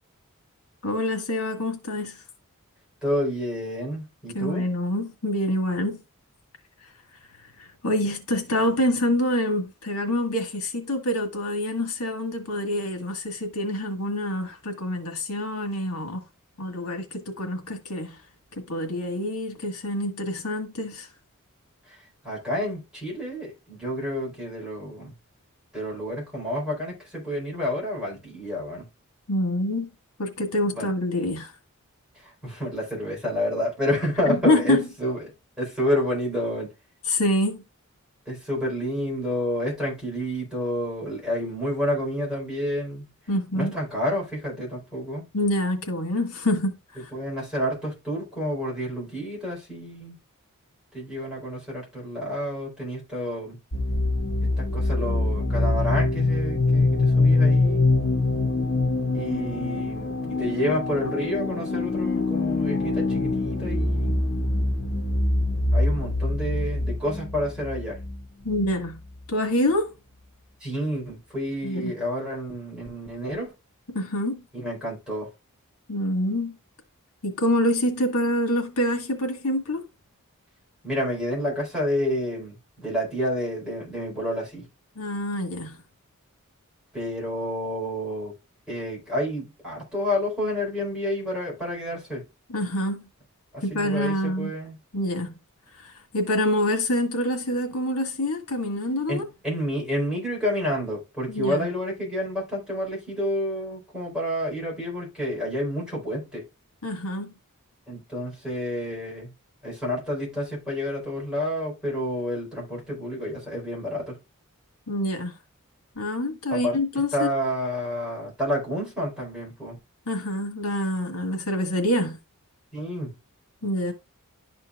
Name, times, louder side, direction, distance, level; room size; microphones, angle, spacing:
voice 1, 0.8-2.2 4.3-6.0 6.8-6.9 7.6-16.2 16.6-18.2 18.6-21.1 29.3-29.9 30.2-31.5 34.3-34.9 37.0-37.6 43.3-43.7 45.3-47.1 68.4-69.0 69.3-69.9 71.6-71.9 73.9-74.4 75.9-76.6 77.2-79.9 84.9-85.8 92.5-93.1 93.6-94.5 94.9-95.3 95.7-99.2 101.3-101.7 106.8-107.3 114.9-115.4 115.9-117.3 120.1-122.2 123.6-123.9, left 1 dB, 90° left, 1.7 m, -26 dB
voice 2, 3.0-4.6 21.9-25.1 25.7-28.9 30.8-30.9 32.2-35.2 35.6-36.7 38.3-43.1 43.5-45.3 47.1-50.2 50.9-53.6 54.4-57.8 59.1-64.2 65.7-68.0 70.6-73.5 74.5-75.3 80.8-84.7 86.9-88.3 88.7-92.2 93.5-94.8 99.1-106.4 107.9-109.3 109.6-114.2 116.5-116.8 117.1-119.8 122.7-123.1, equal, 5° right, 4.2 m, -29 dB
sound 1, 53.7-69.3, left 2 dB, 65° left, 2.0 m, -24 dB
12.0 x 4.4 x 2.4 m
head